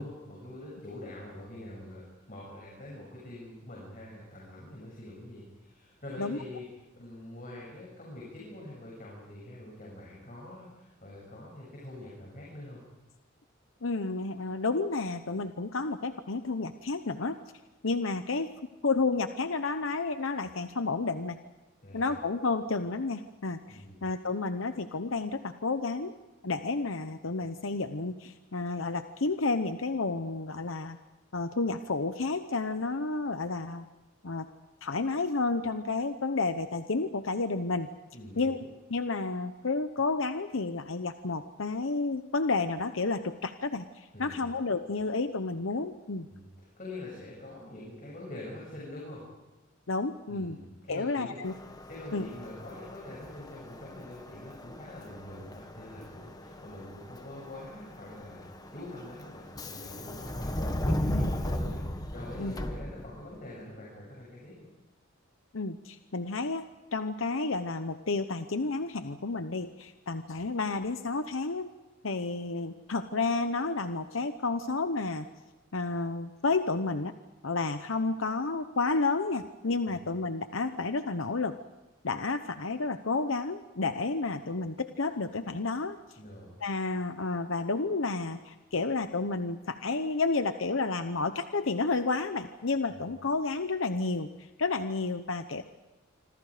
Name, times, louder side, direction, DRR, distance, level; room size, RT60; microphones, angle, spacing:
voice 1, 0.0-6.7 6.9-12.8 21.8-22.1 23.7-24.0 38.1-38.7 44.1-44.5 46.3-49.3 50.3-51.4 51.9-64.7 79.8-80.0 86.2-86.5 92.9-93.1, left 1 dB, 40° left, -4 dB, 7.3 m, -45 dB
voice 2, 13.8-17.4 17.8-18.5 18.8-21.4 21.9-26.1 26.4-31.0 31.3-33.9 34.2-34.5 34.8-37.9 38.4-38.6 38.9-46.3 49.9-50.6 50.9-51.5 52.1-52.2 61.1-61.3 62.4-62.5 65.5-66.6 66.9-71.7 72.0-75.3 75.7-77.1 77.4-81.5 82.0-86.2 86.6-95.6, left 3 dB, 70° left, 9 dB, 0.9 m, -31 dB
Subway metro underground, 51.5-63.4, equal, 20° left, 1.4 m, -37 dB
26.5 x 26.0 x 5.0 m, 1.0 s
head